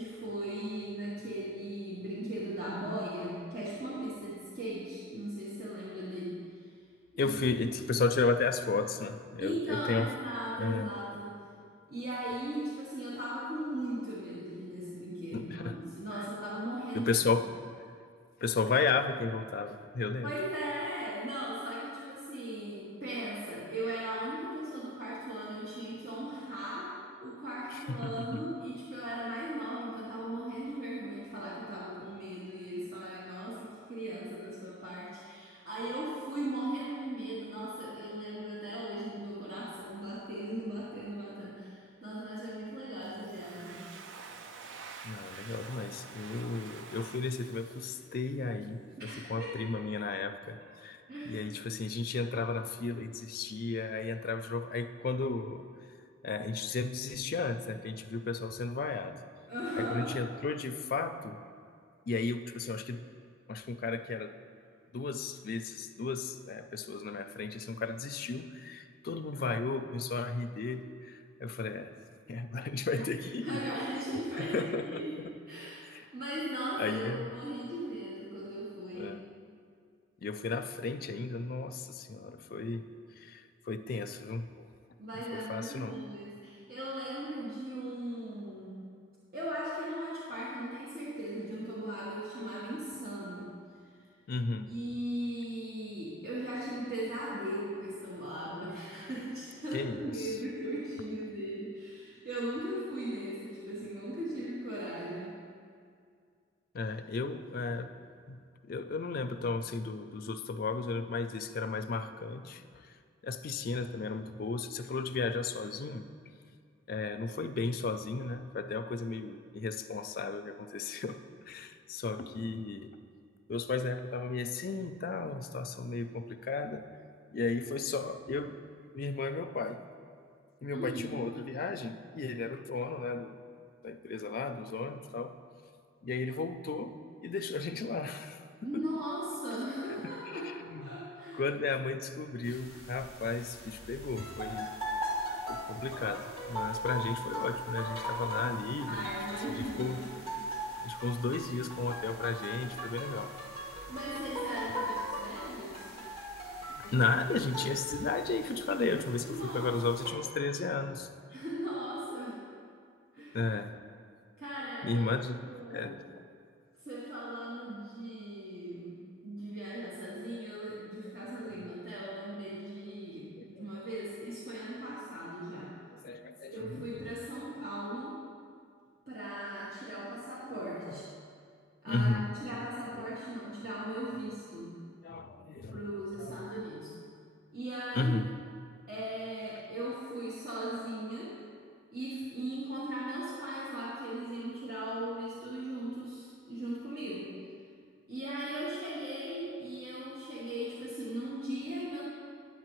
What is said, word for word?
Foi naquele brinquedo da boia, que é tipo uma pista de skate. Não sei se você lembra dele. Eu fiz, o pessoal tirava até as fotos, né? Eu, eu Então, tenho. exato, Uhum. exato. E aí, tipo assim, eu tava com muito medo de ir nesse brinquedo no início. Nossa, eu tava E o morrendo de pessoal, medo. o pessoal vaiava quem voltava. Eu lembro. Pois é, não, só que, tipo assim, pensa, eu era a única pessoa do quarto ano, eu tinha que honrar o quarto ano e, tipo, eu era mais nova, então eu tava morrendo de vergonha de falar que eu tava com medo e eles falarem, nossa, que criança da sua parte. Aí eu fui morrendo de medo, nossa, eu lembro até hoje do meu coração batendo, batendo, batendo. Nossa, mas foi muito legal essa viagem. Não, legal demais. Eu, eu fui nesse também, eu custei aí. Eu fui com uma prima minha na época. E aí, tipo assim, a gente entrava na fila e desistia, aí entrava de novo. Aí quando. É, a gente sempre desistia antes, né? Porque a gente viu o pessoal sendo vaiado. Aí quando a gente entrou de fato, e aí eu, tipo assim, eu acho que, acho que um cara que era duas vezes, duas, é, pessoas na minha frente, assim, um cara desistiu, todo mundo vaiou, começou a rir dele. Aí eu falei, é, agora a gente vai ter que ir. Agora a gente vai ter que ir. Mas, nossa, eu Aí, morri de medo quando eu fui. é, e eu fui na frente ainda, nossa senhora, foi, foi tenso, viu? Não Mas foi é fácil, muito não. bom esse. Eu lembro de um. Eu acho que é no Hot Park, eu não tenho certeza, de um toboágua que chamava Insano. Uhum. E eu já tive pesadelo com esse toboágua, de Que tanto isso? medo que eu tinha dele. Eu nunca fui nesse, tipo assim, nunca tive coragem. É, eu, é, eu, eu não lembro tão assim do- dos outros tobogãs, eu lembro mais desse que era mais marcante. As piscinas também eram muito boas. Você falou de viajar sozinho, é, não foi bem sozinho, né? Foi até uma coisa meio irresponsável que aconteceu. Só que meus pais na época estavam meio assim e tal, uma situação meio complicada. E aí foi só eu, minha irmã e meu pai. E meu pai tinha uma outra Uhum. viagem, e ele era o dono, né, do- da empresa lá, dos ônibus e tal. E aí ele voltou e deixou a gente lá. Nossa! Quando minha mãe descobriu, rapaz, o bicho pegou, foi, foi complicado. Mas pra gente foi ótimo, né? A gente tava lá livre, Ah, tipo assim, a gente ficou, imagino. a gente ficou uns dois dias com o hotel pra gente, foi bem legal. Mas vocês saíram todas de férias? Nada, a gente tinha essa cidade aí que eu te falei. A última vez que eu fui pra Guarulhos eu tinha uns treze anos. Nossa! É, Cara, minha irmã. eu. É, Você falando de, de viajar sozinho, eu- de ficar sozinho no hotel, eu lembrei de, de uma vez, isso foi ano passado já. Eu fui para São Paulo para tirar o passaporte. Ah, uhum. tirar passaporte não, tirar o meu visto para os Estados Unidos. E aí, Uhum. é, eu fui sozinha e, f- e encontrar meus pais lá, que eles iam tirar o visto juntos, junto comigo. E aí eu cheguei e eu cheguei, tipo assim, num dia e meu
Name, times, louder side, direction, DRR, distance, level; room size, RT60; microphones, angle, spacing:
voice 1, 0.0-6.7 7.1-7.3 7.9-8.0 9.4-11.4 11.9-17.1 20.2-26.9 27.2-43.8 49.0-49.7 51.1-51.4 59.5-60.1 72.9-75.1 75.5-79.1 85.0-88.8 89.3-93.5 94.7-105.4 130.7-131.3 138.6-140.5 140.8-141.4 148.9-150.1 153.9-155.9 159.3-159.7 161.3-162.4 163.1-163.4 164.4-165.0 165.4-166.0 166.8-175.7 176.5-178.2 179.1-181.0 181.8-182.1 182.4-184.8 185.7-186.9 187.5-188.1 188.9-191.3 191.9-197.3 198.1-202.0, right 1 dB, 50° right, -8 dB, 1.2 m, -38 dB
voice 2, 7.2-10.1 10.6-10.9 15.3-15.8 16.9-17.5 18.4-20.3 27.7-28.4 45.0-55.7 56.2-59.2 59.7-61.4 62.1-63.0 63.5-64.4 64.9-71.9 72.3-73.6 74.4-75.3 75.6-76.0 76.8-77.3 78.9-79.2 80.2-82.8 83.2-84.7 85.3-86.0 94.3-94.7 99.7-100.3 106.7-107.9 108.3-112.9 113.2-116.1 116.9-121.2 121.5-122.9 123.5-126.8 127.3-128.6 128.9-129.8 130.6-133.4 133.8-135.3 136.0-136.9 137.2-138.5 140.0-140.9 141.3-144.7 145.5-149.1 149.5-150.1 150.4-150.5 150.8-153.3 156.8-161.1 163.3-163.8 164.8-166.2 171.4-171.6 173.4-173.9 176.0-177.0 180.9-181.0 181.9-182.5 182.9-183.1 185.0-185.8 186.2-186.4 187.9-188.3, left 4 dB, 50° left, 9 dB, 0.4 m, -34 dB
Domestic sounds home sounds, 43.0-48.6, right 5 dB, 85° right, 0.4 m, -48 dB
sound 1, 142.4-160.1, equal, 30° right, 1.9 m, -40 dB
10.0 x 7.6 x 3.1 m, 2.2 s
head